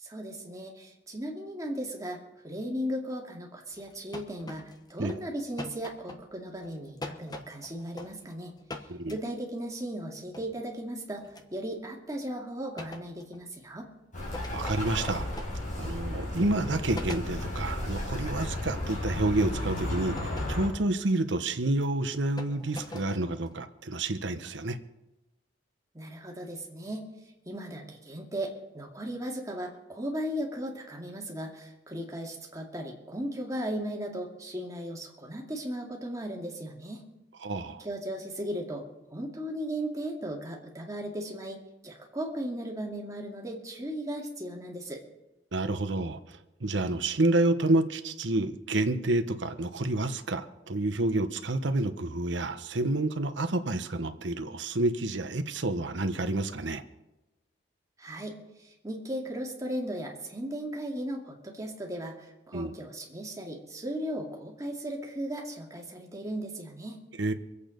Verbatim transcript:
そうですね。ちなみになんですが、フレーミング効果のコツや注意点は、どんなビジネスや広告の場面に特に関心がありますかね。具体的なシーンを教えていただけますと、より合った情報をご案内できますよ。わかりました。今だけ限定とか、残りわずかといった表現を使うときに、強調しすぎると信用を失うリスクがあるのかどうかっていうのを知りたいんですよね。なるほどですね。今だけ限定、残りわずかは購買意欲を高めますが、繰り返し使ったり根拠が曖昧だと信頼を損なってしまうこともあるんですよね。は強調しすぎると本当に限定とが疑われてしまい、逆効果になる場面もあるので注意が必要なんです。あ、なるほど。じゃあ、あの、信頼を保ちつつ、限定とか残りわずかという表現を使うための工夫や、専門家のアドバイスが載っているおすすめ記事やエピソードは何かありますかね。はい。日経クロストレンドや宣伝会議のポッドキャストでは、うん。根拠を示したり、数量を公開する工夫が紹介されているんですよね。え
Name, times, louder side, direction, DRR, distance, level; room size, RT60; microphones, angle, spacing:
voice 1, 0.0-2.2 2.4-8.5 9.1-13.9 25.9-27.1 27.5-37.0 37.8-38.8 39.1-45.0 58.0-67.0, equal, 20° right, -1 dB, 2.4 m, -36 dB
sound 1, 3.7-5.2 5.6-8.3 8.6-9.6 10.3-10.6 11.2-11.6 12.8-13.4 13.8-13.9 14.3-16.0 16.6-17.3 18.1-18.4 19.1-19.3 20.2-20.8 21.1-21.3 21.7-21.9 22.4-23.5, left 2 dB, 20° left, 1.1 m, -44 dB
Bird, 14.1-20.7, left 1 dB, 45° left, 5.8 m, -33 dB
voice 2, 14.5-15.3 15.8-24.8 37.4-37.8 45.5-46.2 46.6-56.8 62.5-62.7 67.2-67.3, right 2 dB, 75° right, 9 dB, 1.1 m, -29 dB
24.0 x 8.4 x 5.2 m, 0.99 s
head